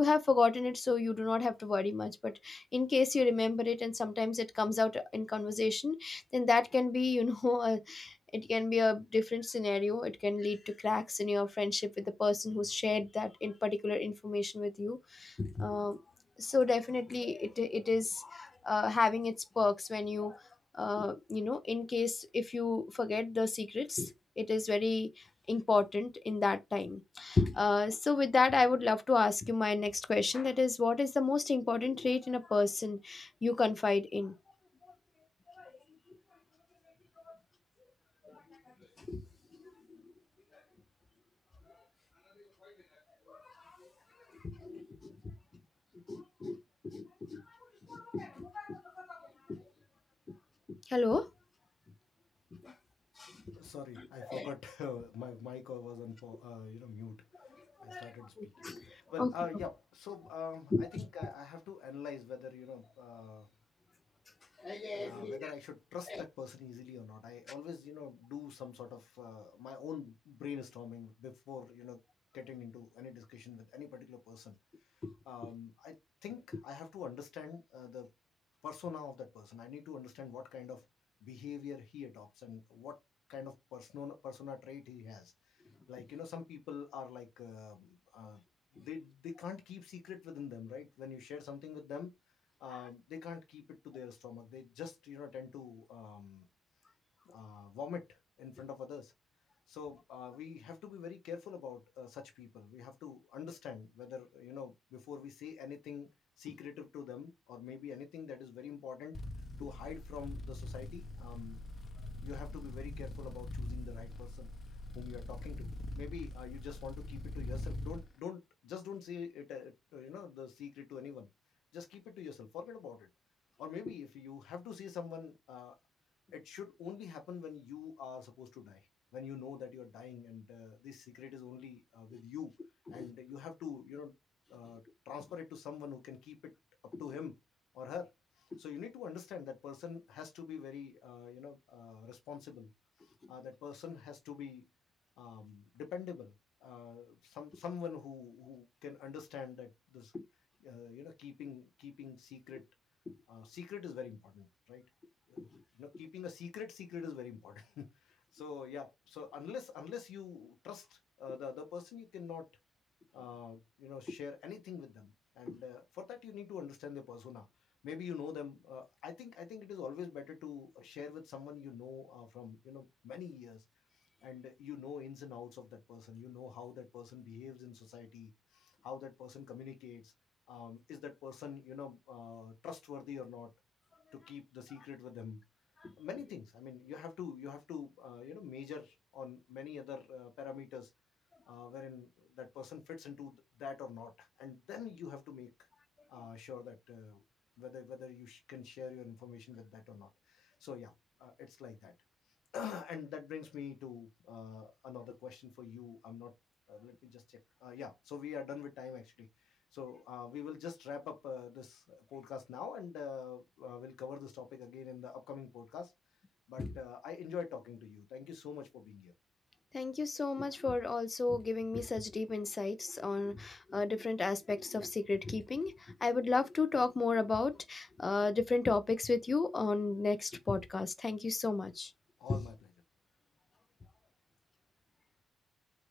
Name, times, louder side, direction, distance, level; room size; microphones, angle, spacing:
voice 1, 0.0-16.0 16.4-20.4 20.7-25.1 25.5-34.3 35.6-35.7 37.3-37.4 39.0-39.2 39.9-40.0 42.6-42.7 43.3-43.4 44.4-45.1 46.1-46.6 46.8-47.4 47.9-49.2 49.5-49.6 50.7-51.2 52.6-52.7 53.2-53.4 54.3-54.5 57.9-58.1 58.4-58.9 59.2-59.3 60.7-61.0 64.6-65.4 66.1-66.2 132.9-133.0 216.6-216.7 219.7-231.9 232.3-232.4, left 4 dB, 40° left, 0.7 m, -32 dB
voice 2, 53.6-63.5 64.9-72.0 72.3-74.6 75.2-75.9 76.2-78.1 78.6-80.8 81.2-83.0 83.3-85.6 85.9-88.4 88.7-92.1 92.6-96.4 97.2-99.1 99.7-106.1 106.4-109.2 109.6-111.6 112.2-114.5 114.9-115.7 116.0-121.3 121.7-123.1 123.6-125.7 126.3-128.8 129.1-132.5 132.9-134.1 134.5-136.5 137.0-137.3 137.7-142.7 143.0-144.7 145.2-146.3 146.6-150.1 150.6-152.6 153.3-154.8 155.3-155.5 155.7-162.5 163.1-167.5 167.8-173.6 174.2-180.1 180.5-183.5 184.1-185.4 186.0-190.9 191.5-195.5 196.1-197.2 197.6-200.9 201.2-201.9 202.5-206.3 206.7-215.9 216.5-219.1 232.2-232.7, left 7 dB, 85° left, 1.0 m, -46 dB
sound 1, 109.1-118.1, left 1 dB, 55° left, 1.0 m, -43 dB
4.6 x 2.6 x 3.2 m
supercardioid pair, 65°, 0 cm